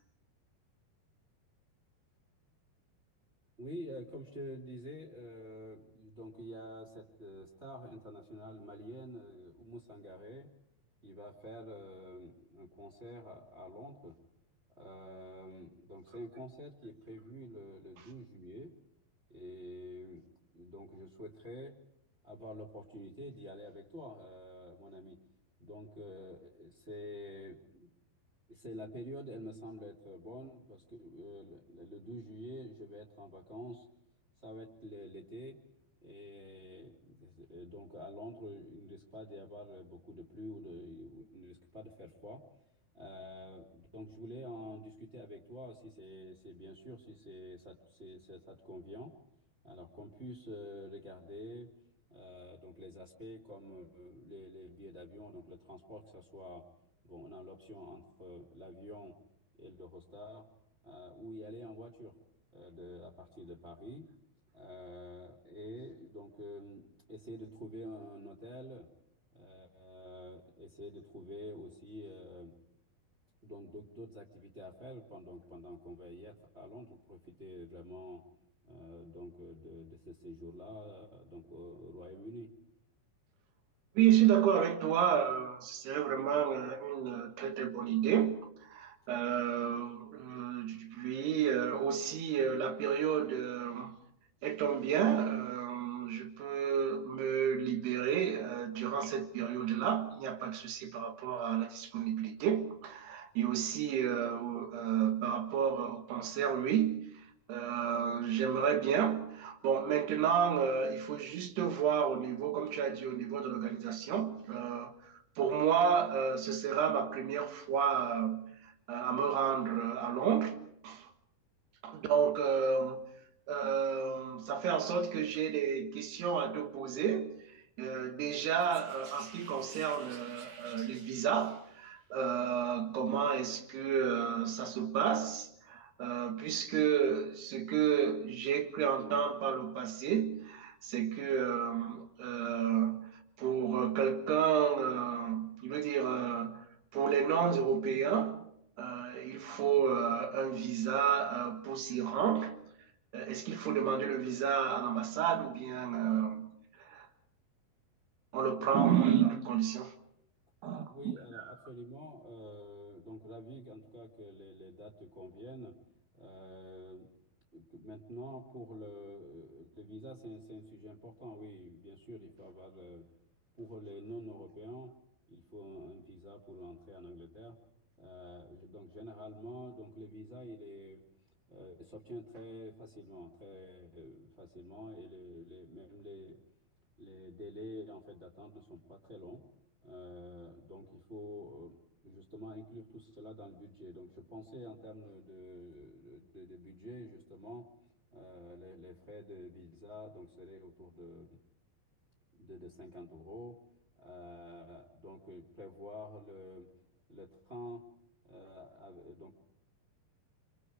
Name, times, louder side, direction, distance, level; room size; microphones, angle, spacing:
voice 1, 3.6-10.5 11.0-14.1 14.8-18.7 19.3-20.2 20.5-21.7 22.2-25.2 25.6-27.9 28.5-33.9 34.4-35.5 36.0-42.4 42.9-49.1 49.6-51.7 52.1-56.6 57.0-59.1 59.6-60.5 60.8-62.1 62.5-64.1 64.5-68.9 69.3-72.5 73.4-78.2 78.6-82.5 158.6-158.9 160.9-165.7 166.1-167.1 167.5-173.1 173.5-174.9 175.3-177.6 178.0-181.0 181.5-186.4 187.0-189.4 189.8-191.8 192.0-197.7 198.1-201.4 202.3-203.6 203.9-206.7 207.1-207.8 208.2-209.3, equal, 20° right, 2.6 m, -48 dB
voice 2, 84.0-88.4 88.7-94.0 94.4-121.1 121.8-123.0 123.5-127.4 127.8-143.1 143.4-146.7 146.9-148.5 148.8-152.6 153.1-156.5 156.8-157.1 158.3-159.9 160.6-160.9 161.3-161.5, right 8 dB, 85° right, 3.7 m, -31 dB
sound 1, 128.4-132.0, right 6 dB, 65° right, 3.5 m, -53 dB
27.5 x 26.5 x 4.9 m
omnidirectional pair, 4.6 m